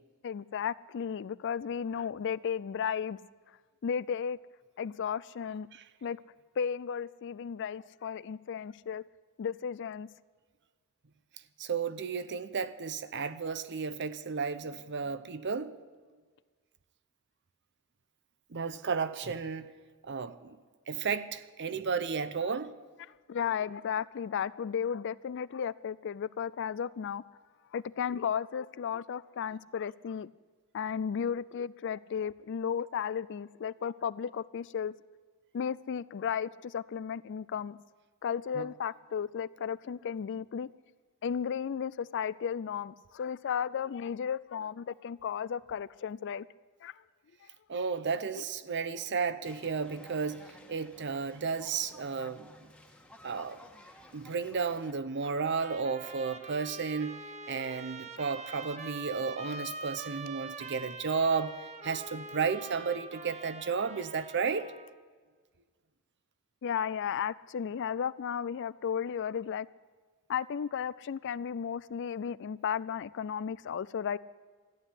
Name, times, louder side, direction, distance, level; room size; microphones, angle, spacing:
voice 1, 0.2-3.2 3.8-4.4 4.8-5.7 6.0-6.2 6.6-9.0 9.4-10.1 23.3-27.2 27.7-30.3 30.7-34.9 35.5-37.8 38.2-40.7 41.2-46.4 46.8-47.0 48.3-48.4 52.2-52.3 66.6-69.7 70.3-74.2, left 7 dB, 55° left, 0.4 m, -34 dB
voice 2, 11.6-15.7 18.5-19.7 20.0-20.6 20.9-22.7 38.5-38.7 47.7-52.5 53.2-53.6 54.1-57.2 57.5-61.6 61.8-64.7, right 5 dB, 55° right, 0.7 m, -33 dB
sound 1, 49.4-54.9, left 1 dB, 5° left, 1.5 m, -54 dB
Trumpet, 55.2-64.9, right 3 dB, 30° right, 1.1 m, -44 dB
14.0 x 9.6 x 9.9 m
head